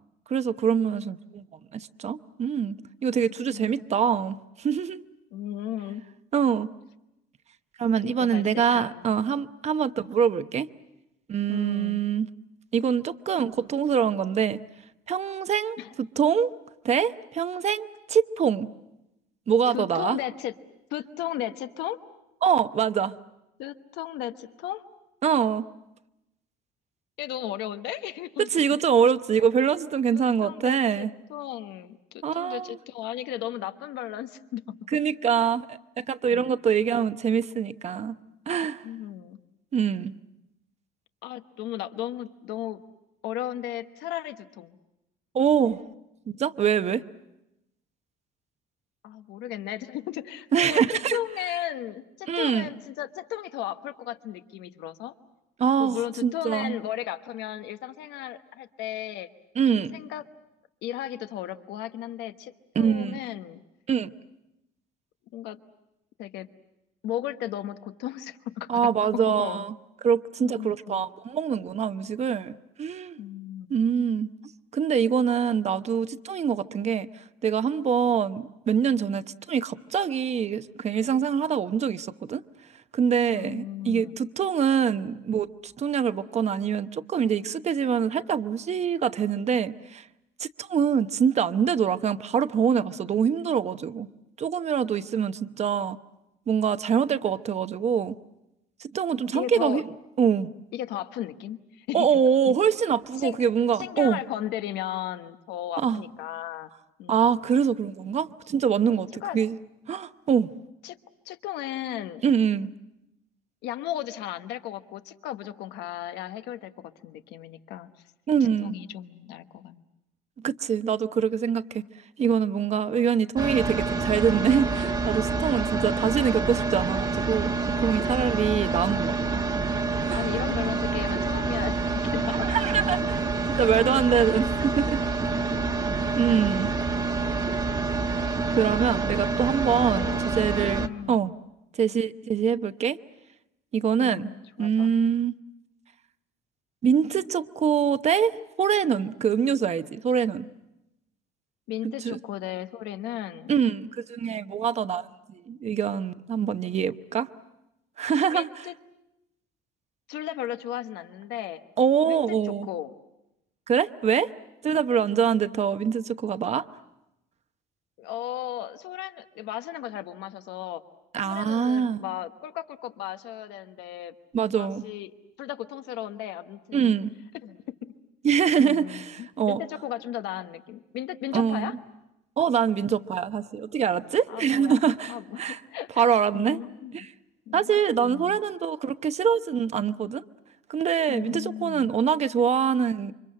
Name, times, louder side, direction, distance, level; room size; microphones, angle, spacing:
voice 1, 0.3-1.4 1.7-2.8 3.0-5.0 6.3-6.7 7.8-10.7 11.3-12.3 12.7-14.6 15.1-16.5 16.8-18.7 19.5-20.2 22.4-23.1 25.2-25.7 28.4-31.1 32.2-32.8 34.9-38.2 38.5-38.8 39.7-40.1 45.3-45.8 46.3-47.0 50.5-51.2 52.3-52.7 55.6-56.7 59.6-59.9 62.7-63.2 63.9-64.1 68.7-69.7 70.0-72.5 72.8-73.2 73.7-74.3 74.7-77.1 77.4-82.4 82.9-90.0 90.4-94.1 94.4-96.0 96.5-98.2 98.8-99.8 100.2-100.5 101.9-104.2 105.8-106.0 107.1-109.5 109.9-110.5 112.2-112.7 118.3-118.8 120.4-121.8 122.2-127.5 127.8-129.4 130.1-130.2 132.4-133.0 133.6-135.0 136.1-136.7 138.6-141.3 141.8-143.0 143.7-144.3 144.6-145.3 146.8-150.5 152.0-152.2 153.5-157.3 158.0-158.5 161.8-162.7 163.7-164.3 164.6-166.6 171.1-172.1 174.3-174.8 176.7-177.1 178.2-179.6 181.3-181.7 182.4-185.6 186.0-186.6 186.9-187.1 187.5-190.2 190.7-193.1, right 7 dB, 40° right, 0.9 m, -24 dB
voice 2, 3.5-3.8 5.3-6.0 8.0-9.1 11.5-12.0 15.8-15.9 19.7-20.5 20.9-22.0 23.6-24.8 27.2-28.5 30.1-34.6 35.4-35.5 36.3-36.5 38.8-39.4 41.2-42.8 43.2-44.8 49.0-50.8 51.1-55.1 55.8-59.3 59.7-60.2 60.8-62.5 62.8-63.6 65.3-65.6 66.2-66.5 67.0-69.6 70.4-71.1 73.2-73.8 83.3-84.2 99.3-99.8 100.7-102.2 103.2-103.4 103.7-106.7 107.0-107.2 109.2-109.4 110.8-111.0 111.2-112.2 113.6-116.7 117.0-117.9 118.6-119.8 130.1-131.8 132.1-132.6 135.3-136.2 140.0-140.2 140.7-141.3 144.0-144.9 151.7-153.5 158.3-158.7 160.1-161.6 162.1-162.9 164.8-164.9 168.0-170.8 171.2-174.1 174.6-175.1 175.4-176.9 177.4-177.9 178.6-181.7 184.3-184.8 185.1-186.1 186.3-186.9 187.5-188.4 191.1-191.9, left 12 dB, 85° left, 1.1 m, -35 dB
sound 1, 123.4-140.9, right 4 dB, 25° right, 1.1 m, -27 dB
28.5 x 25.0 x 7.6 m
cardioid pair, 110°, 17 cm